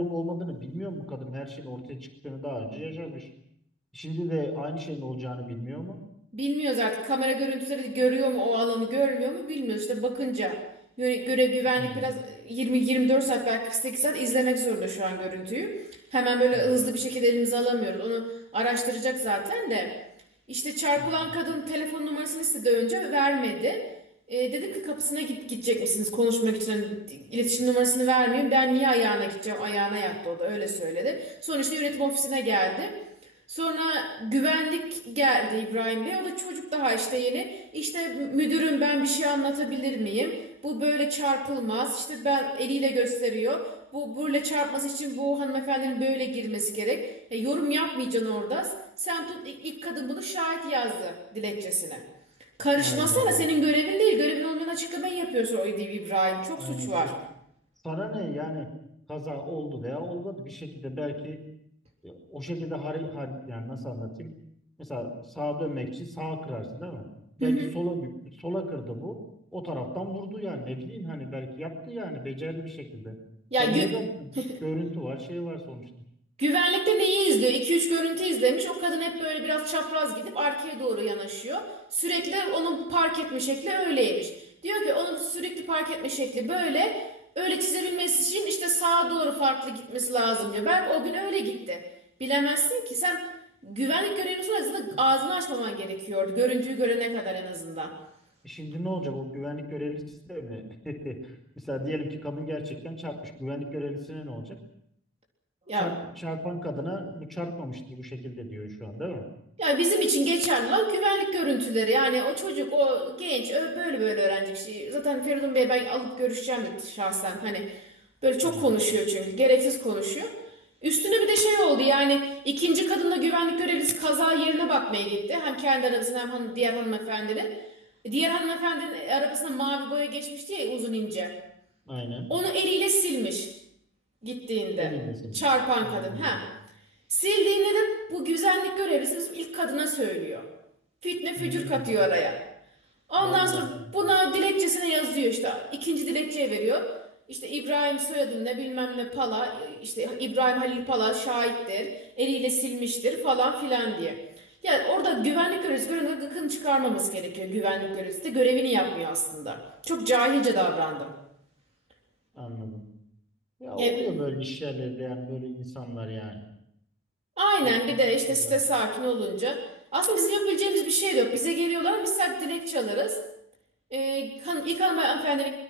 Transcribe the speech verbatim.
olmadığını bilmiyor mu kadın? Her şeyin ortaya çıktığını daha önce yaşamış. Şimdi de aynı şeyin olacağını bilmiyor mu? Bilmiyor zaten. Kamera görüntüleri görüyor mu, o alanı görmüyor mu bilmiyor. İşte bakınca görev güvenlik biraz yirmi yirmi dört saat belki kırk sekiz saat izlemek zorunda şu an görüntüyü. Hemen böyle hızlı bir şekilde elimize alamıyoruz. Onu araştıracak zaten de. İşte çarpılan kadın telefon numarasını istedi önce, vermedi. E, dedim ki kapısına git, gidecek misiniz konuşmak için, hani, iletişim numarasını vermiyorum. Ben niye ayağına gideceğim? Ayağına yattı o da, öyle söyledi. Sonuçta yönetim ofisine geldi. Sonra güvenlik geldi İbrahim Bey. O da çocuk daha işte yeni. İşte müdürüm ben bir şey anlatabilir miyim? Bu böyle çarpılmaz. İşte ben eliyle gösteriyor. Bu böyle çarpması için bu hanımefendinin böyle girmesi gerek. E, yorum yapmayacaksın orada. Sen tut ilk kadın bunu şahit yazdı dilekçesine. Karışmasana, senin görevin değil. Görevin olmayan açıklamayı yapıyorsun o İbrahim. Çok suç var. Sana ne yani, kaza oldu veya olmadı bir şekilde belki o şekilde hareket, yani nasıl anlatayım? Mesela sağa dönmek için sağa kırarsın değil mi? Belki hı hı. sola sola kırdı bu. O taraftan vurdu yani, ne bileyim hani belki yaptı yani, becerdi bir şekilde. Ya gö- görüntü var, şey var sonuçta. Güvenlikte neyi izliyor? iki üç görüntü izlemiş. O kadın hep böyle biraz çapraz gidip arkaya doğru yanaşıyor. Sürekli onun park etme şekli öyleymiş. Diyor ki onun sürekli park etme şekli böyle. Öyle çizebilmesi için işte sağa doğru farklı gitmesi lazım diyor. Ben o gün öyle gitti. Bilemezsin ki, sen güvenlik görevlisi olarak ağzını açmaman gerekiyordu. Görüntüyü görene kadar en azından. Şimdi ne olacak o güvenlik görevlisi de mi? Mesela diyelim ki kadın gerçekten çarpmış. Güvenlik görevlisine ne olacak? Ya, Çarp, çarpan kadına bu çarpmamıştır bu şekilde diyor şu an değil mi? Ya bizim için geçerli olan güvenlik görüntüleri. Yani o çocuk, o genç böyle böyle öğrenecek şey. Zaten Feridun Bey ben alıp görüşeceğim şahsen. Hani böyle çok konuşuyor çünkü. Gereksiz konuşuyor. Üstüne bir de şey oldu yani, ikinci kadınla güvenlik görevlisi kaza yerine bakmaya gitti. Hem kendi arabasına hem hanım, diğer hanımefendinin. Diğer hanımefendinin arabasına mavi boya geçmişti ya, uzun ince. Aynen. Onu eliyle silmiş. Gittiğinde çarpan kadın. Ha. Sildiğinde de bu güvenlik görevlisi ilk kadına söylüyor. Fitne fücur katıyor araya. Ondan sonra buna dilekçesine yazıyor işte. İkinci dilekçeye veriyor. İşte İbrahim soyadın ne bilmem ne Pala, işte İbrahim Halil Pala şahittir. Eliyle silmiştir falan filan diye. Yani orada güvenlik görevlisi görevini gıkını çıkarmaması gerekiyor. Güvenlik görevlisi de görevini yapmıyor aslında. Çok cahilce davrandım. Anladım. Ya evet. Oluyor böyle iş yerlerinde yani, böyle insanlar yani. Aynen, bir de işte site sakin olunca. Aslında bizim yapabileceğimiz bir şey yok. Bize geliyorlar, biz sadece dilekçe alırız. Ee, ilk hanımefendinin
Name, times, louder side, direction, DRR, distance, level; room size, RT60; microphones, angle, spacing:
voice 1, 0.0-3.3 3.9-6.0 11.8-12.1 16.5-16.8 21.0-21.3 52.7-53.4 56.6-57.1 57.8-58.7 59.1-61.4 62.0-64.3 64.8-67.1 67.4-69.2 69.5-73.2 73.6-74.3 74.6-75.9 94.9-95.0 98.4-100.0 100.3-104.6 105.7-109.3 118.4-118.7 131.9-132.3 134.8-135.4 135.8-136.4 141.4-141.9 143.2-144.1 162.3-162.8 163.6-166.4 167.6-168.1 168.4-168.6, equal, ahead, 3 dB, 4.7 m, -35 dB
voice 2, 6.3-10.6 11.0-15.7 16.1-18.3 18.5-19.9 20.5-23.8 24.3-33.0 33.5-47.0 47.3-48.7 49.0-52.0 52.6-57.1 67.4-67.7 73.5-73.9 74.5-74.6 76.4-84.3 84.6-87.0 87.4-91.8 92.2-93.3 93.6-97.9 105.7-105.9 109.6-117.9 118.2-120.3 120.8-127.5 128.0-131.3 132.3-133.5 134.2-134.9 135.3-136.5 137.1-140.4 141.0-142.4 143.1-146.9 147.3-151.9 152.2-159.6 159.9-161.1 163.8-164.0 167.4-169.6 169.9-173.2 173.9-175.5, right 1 dB, 35° right, 2 dB, 3.6 m, -26 dB
25.0 x 22.5 x 6.1 m, 0.68 s
head